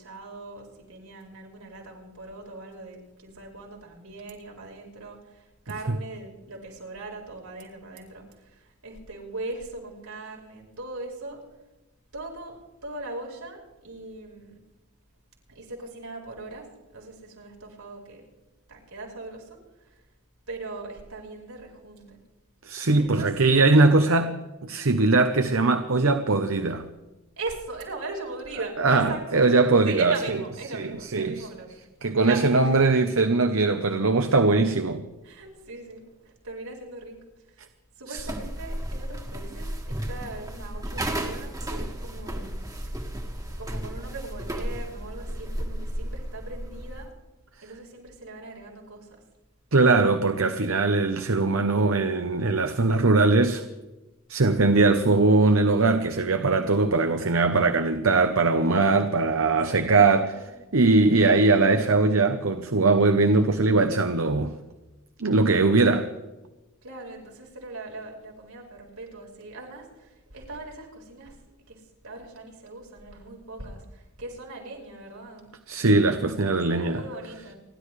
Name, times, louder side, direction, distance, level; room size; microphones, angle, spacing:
voice 1, 0.0-11.4 12.1-14.6 15.5-18.2 18.7-20.1 20.5-22.2 23.0-23.3 27.4-29.4 29.8-31.8 32.2-33.0 35.2-37.2 37.5-37.7 38.0-42.6 43.0-43.1 43.6-47.1 47.6-49.2 49.8-50.3 59.7-60.6 66.8-71.4 71.7-75.5 76.7-77.6, right 2 dB, 80° right, 4.9 m, -39 dB
voice 2, 22.6-24.3 24.6-26.8 28.8-30.1 30.8-31.3 32.0-35.0 49.7-53.6 54.3-60.3 60.7-64.6 65.2-66.1 75.7-77.0, right 3 dB, 65° right, 0.9 m, -21 dB
sound 1, 38.2-47.1, right 1 dB, 15° right, 1.8 m, -33 dB
29.5 x 12.0 x 3.3 m
head